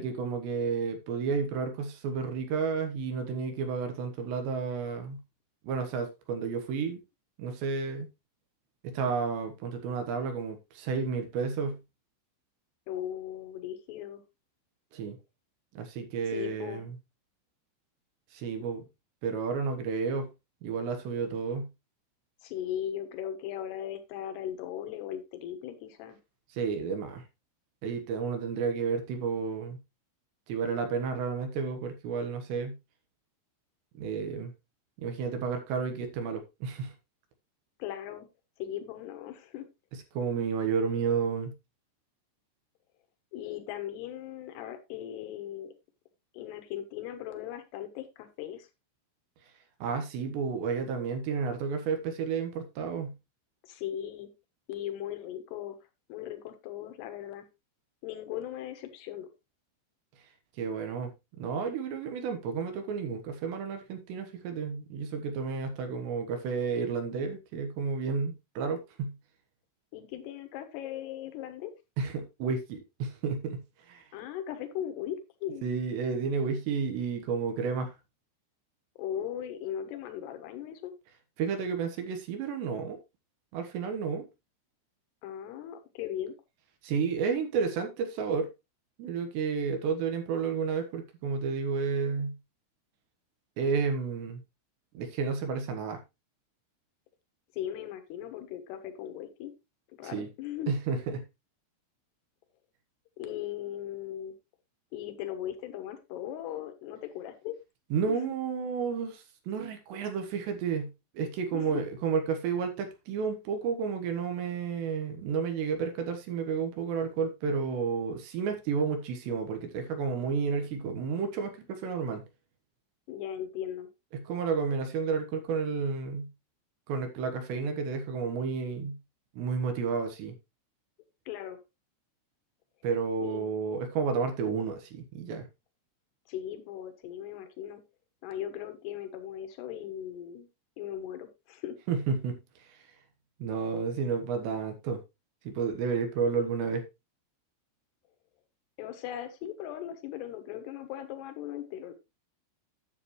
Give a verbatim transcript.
que como que podía ir probar cosas súper ricas y no tenía que pagar tanto plata. Bueno, o sea, cuando yo fui, no sé, estaba, ponte tú una tabla como seis mil pesos. Uh, rígido. Sí, así Sí, que po. sí, po, pero ahora no creo. Igual ha subido todo. Sí, yo creo que ahora debe estar al doble o el triple quizás. Sí, de más. Ahí te- uno tendría que ver tipo si vale la pena realmente, po, porque igual no sé. eh, Imagínate pagar caro y que esté malo. Claro, sí, pues no. Es como mi mayor miedo. Y también a- eh, en Argentina probé bastantes cafés. Ah, sí, pues allá también tienen harto café especial importado. Sí, y muy ricos, muy ricos todos, la verdad. Ninguno me decepcionó. Qué bueno. No, yo creo que a mí tampoco me tocó ningún café malo en Argentina, fíjate. Y eso que tomé hasta como café irlandés, que es como bien raro. ¿Y qué tiene el café irlandés? Whisky. Ah, café con whisky. Sí, eh, tiene whisky y como crema. Uy, ¿y no te mandó al baño eso? Fíjate que pensé que sí, pero no. Al final no. Ah, qué bien. Sí, es interesante el sabor. Yo creo que todos deberían probarlo alguna vez porque, como te digo, es, es, mm, es que no se parece a nada. Sí, me imagino, porque el café con whisky, raro. Sí. Y, y te lo pudiste tomar todo, ¿no te curaste? No, no recuerdo, fíjate. Es que como, como el café igual te activa un poco, como que no me, no me llegué a percatar si me pegó un poco el alcohol, pero sí me activó muchísimo porque te deja como muy enérgico, mucho más que el café normal. Ya entiendo. Es como la combinación del alcohol con el, con el- la cafeína que te deja como muy, muy motivado así. Claro. Y Pero es como para tomarte uno así y ya. sí, pues sí, me imagino. No, yo creo que me tomo eso y, y me muero. No, si no es para tanto. Sí, pues, deberías probarlo alguna vez. O sea, sí, probarlo así, pero no creo que me pueda tomar uno entero.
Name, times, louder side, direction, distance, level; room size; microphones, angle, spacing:
voice 1, 0.0-5.2 5.6-7.0 7.4-8.1 8.8-11.8 14.9-15.2 15.7-16.9 18.3-18.8 19.2-20.3 20.6-21.7 26.5-27.2 27.8-29.8 30.5-32.7 34.0-34.5 35.0-36.9 40.1-41.5 49.8-53.1 60.6-61.1 61.4-69.1 72.0-74.0 75.6-77.9 81.4-83.0 83.5-84.3 86.8-88.5 89.0-92.3 93.6-94.4 94.9-96.0 100.0-100.3 100.7-101.2 107.9-110.9 111.1-122.2 124.3-126.3 126.9-129.0 129.3-130.3 132.8-135.5 141.9-142.8 143.4-145.0 145.4-146.9, right 5 dB, 70° right, 3.2 m, -31 dB
voice 2, 12.9-14.2 16.3-16.8 22.4-26.2 37.8-38.3 38.6-39.7 43.3-45.7 46.3-48.7 53.6-54.3 54.7-55.8 56.1-57.5 58.0-59.3 69.9-71.7 74.1-75.7 79.0-80.9 85.2-86.3 97.5-99.5 100.0-100.7 103.2-104.3 104.9-107.6 108.1-108.2 111.5-111.8 123.1-123.9 131.3-131.6 133.2-133.5 136.3-137.8 138.2-140.5 140.8-141.8 148.8-151.9, left 11 dB, 70° left, 3.0 m, -38 dB
10.0 x 7.9 x 3.1 m
omnidirectional pair, 5.6 m